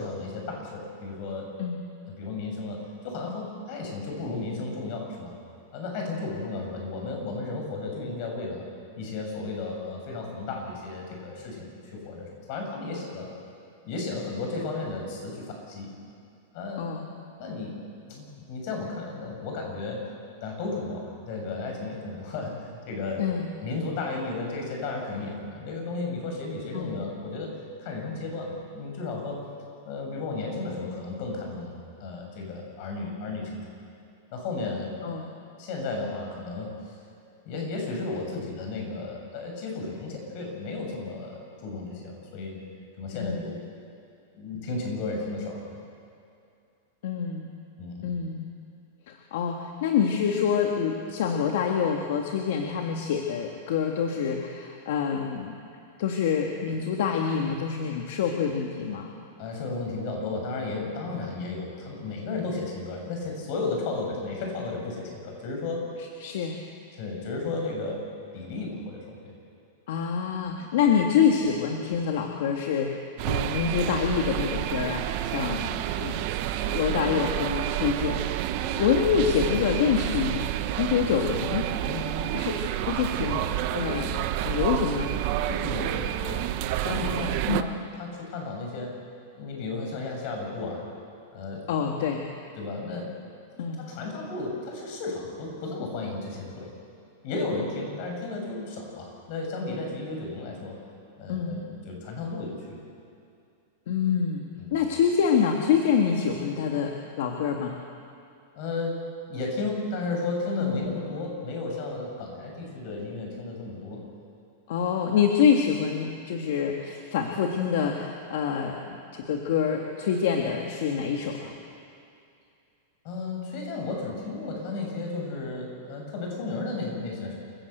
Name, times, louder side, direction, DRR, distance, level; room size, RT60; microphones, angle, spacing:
voice 1, 0.0-1.5 2.2-2.8 3.0-5.3 5.7-8.6 8.9-13.3 13.8-15.9 16.5-16.9 17.4-20.1 20.4-23.2 23.6-29.4 29.8-31.7 32.0-33.6 34.3-35.0 35.6-36.7 37.4-42.6 43.0-43.6 44.3-45.8 47.8-48.0 59.4-66.0 66.9-68.0 68.3-69.3 79.4-79.5 81.8-82.3 85.5-86.5 86.8-87.7 88.0-89.0 89.4-90.8 91.3-91.6 92.6-93.1 93.8-96.7 97.2-100.8 101.2-102.8 104.6-104.7 108.5-114.0 123.0-127.4, left 3 dB, 45° left, 1 dB, 6.9 m, -34 dB
voice 2, 16.8-17.1 23.2-23.5 26.7-27.0 35.0-35.3 43.1-43.5 47.0-47.6 48.0-48.5 49.1-55.6 56.0-59.1 66.2-66.6 69.9-76.3 76.6-80.5 80.8-81.7 82.3-83.5 83.7-85.2 87.5-87.7 91.7-92.3 93.6-93.8 101.3-101.6 103.9-104.4 104.7-107.8 110.6-110.8 114.7-121.5, left 7 dB, 65° left, 2 dB, 1.9 m, -26 dB
sound 1, 73.2-87.6, right 13 dB, 40° right, 1.0 m, -29 dB
27.5 x 16.0 x 8.1 m, 2.5 s
supercardioid pair, 160°, 0 cm